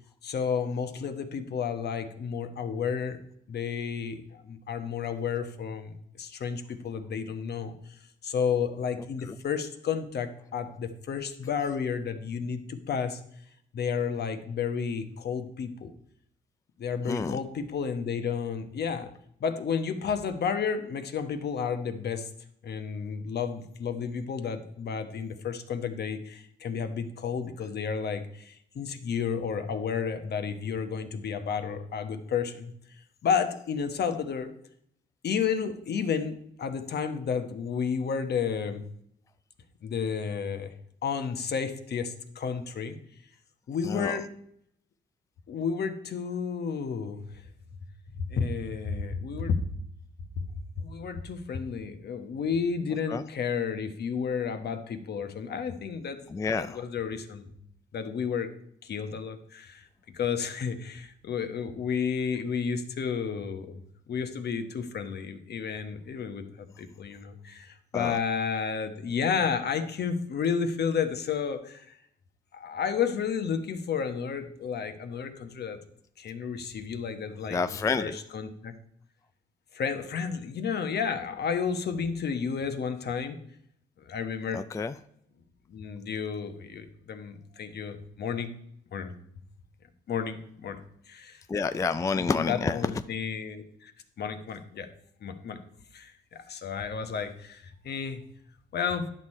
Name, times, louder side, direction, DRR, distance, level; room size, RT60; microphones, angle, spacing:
voice 1, 0.2-3.2 3.5-7.8 8.2-13.2 13.7-15.9 16.8-19.1 19.4-22.3 22.6-32.7 33.2-34.5 35.2-38.8 39.8-40.7 41.0-42.9 43.7-44.3 45.5-47.2 48.2-49.6 50.4-50.5 50.8-56.3 56.7-57.6 57.9-58.5 58.8-59.9 60.1-63.8 64.1-72.0 72.5-75.8 76.2-77.6 78.0-78.7 79.7-83.4 84.0-84.6 85.7-88.5 88.9-89.1 90.1-90.8 91.1-91.4 92.2-93.9 94.2-94.9 95.2-95.6 95.9-98.2 98.7-99.1, left 6 dB, 55° left, 8 dB, 1.1 m, -31 dB
voice 2, 17.0-17.4 43.8-44.2 53.1-53.2 56.3-56.8 67.9-68.2 77.5-78.2 84.5-85.0 91.5-92.9, left 4 dB, 15° left, 12 dB, 0.3 m, -29 dB
10.5 x 6.5 x 4.3 m, 0.71 s
cardioid pair, 90°, 20 cm